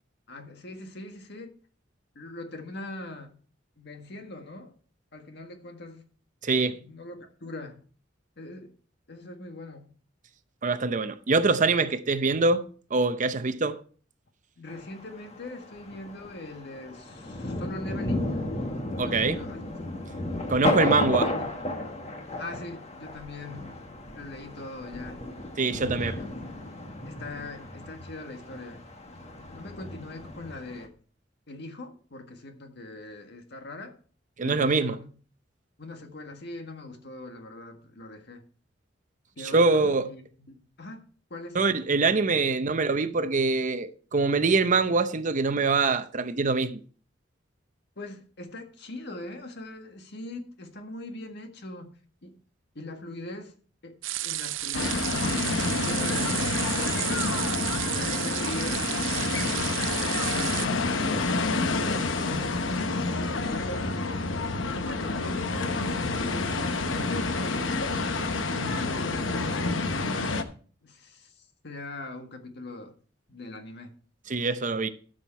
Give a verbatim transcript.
Ah, sí, sí, sí, sí, sí. Lo termina venciendo, ¿no? Al final de cuentas, Sí, no lo captura. Eh, Eso es muy bueno. fue bastante bueno. ¿Y otros animes que estés viendo o que hayas visto? Recientemente estoy viendo el de Solo Leveling. No Ok. sé si lo has visto. Conozco el manga. Ah, sí, yo también lo leí todo ya. Sí, yo también. Está, está chida la historia. No me continué con la de El Hijo, porque siento que está rara. Que no es lo Quería mismo. un- una secuela. Sí, no me gustó, la verdad, lo dejé. Y ahorita me Yo, estoy... Ajá, ¿cuál es? yo el, el anime no me lo vi porque como me leí el manga, siento que no me va a transmitir lo mismo. Pues está chido, ¿eh? O sea, sí, está muy bien hecho. Y, y la fluidez eh, en las peleas es sorprendente. Está muy bien. Sea un capítulo del anime. Sí, eso lo vi.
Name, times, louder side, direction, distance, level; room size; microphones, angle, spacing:
voice 1, 0.3-1.6 2.1-3.3 3.8-4.7 5.1-6.1 6.7-7.8 8.4-8.7 9.1-9.9 14.6-18.4 18.8-19.8 20.6-21.5 22.4-23.7 24.1-25.3 25.5-26.2 27.0-28.8 29.4-30.9 31.5-34.0 34.4-35.1 35.8-38.4 39.3-41.6 42.5-42.6 48.0-52.3 52.7-53.5 53.8-55.1 55.4-56.6 57.2-57.7 58.0-63.1 63.4-64.1 64.5-65.7 66.0-70.3 70.8-72.9 73.3-73.9, left 2 dB, 65° left, 1.7 m, -42 dB
voice 2, 6.4-6.7 10.6-12.6 12.9-13.8 19.0-19.4 20.5-21.3 25.6-26.2 34.4-35.0 39.4-40.1 41.5-46.8 74.3-74.9, right 3 dB, 40° right, 0.7 m, -24 dB
Thunder, 14.7-30.9, left 1 dB, 35° left, 1.5 m, -34 dB
sound 1, 54.0-60.7, right 15 dB, 85° right, 0.5 m, -32 dB
sound 2, 54.7-70.4, left 3 dB, 85° left, 1.0 m, -28 dB
12.5 x 6.4 x 4.5 m
head